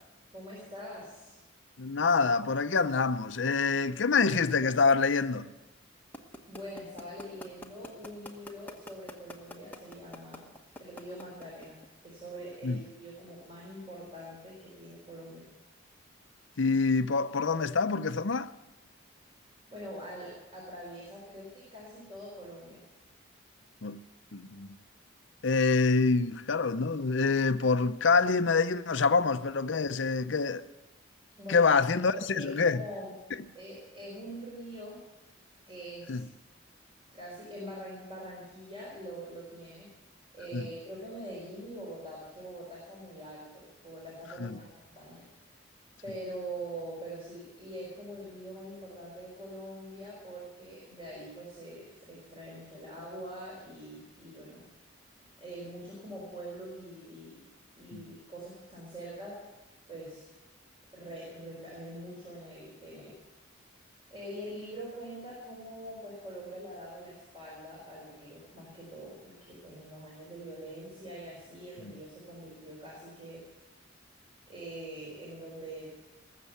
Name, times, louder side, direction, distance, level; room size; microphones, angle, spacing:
voice 1, 0.3-1.4 6.5-10.4 10.8-15.5 19.7-22.8 31.4-31.7 32.1-33.1 33.5-35.0 35.7-36.2 37.1-39.9 40.3-45.2 46.0-54.7 55.2-57.4 57.7-59.6 59.9-60.2 60.9-63.1 64.1-73.4 74.5-75.9, right 1 dB, 25° right, 4.2 m, -44 dB
voice 2, 1.8-5.5 12.6-12.8 16.6-18.5 23.8-24.0 24.3-24.7 25.4-30.6 31.5-32.8 36.1-36.2 40.5-40.7 44.4-44.6 57.9-58.0 71.8-71.9, left 4 dB, 65° left, 0.6 m, -26 dB
sound 1, 6.1-11.8, left 1 dB, 10° left, 1.1 m, -43 dB
19.5 x 7.6 x 8.2 m
head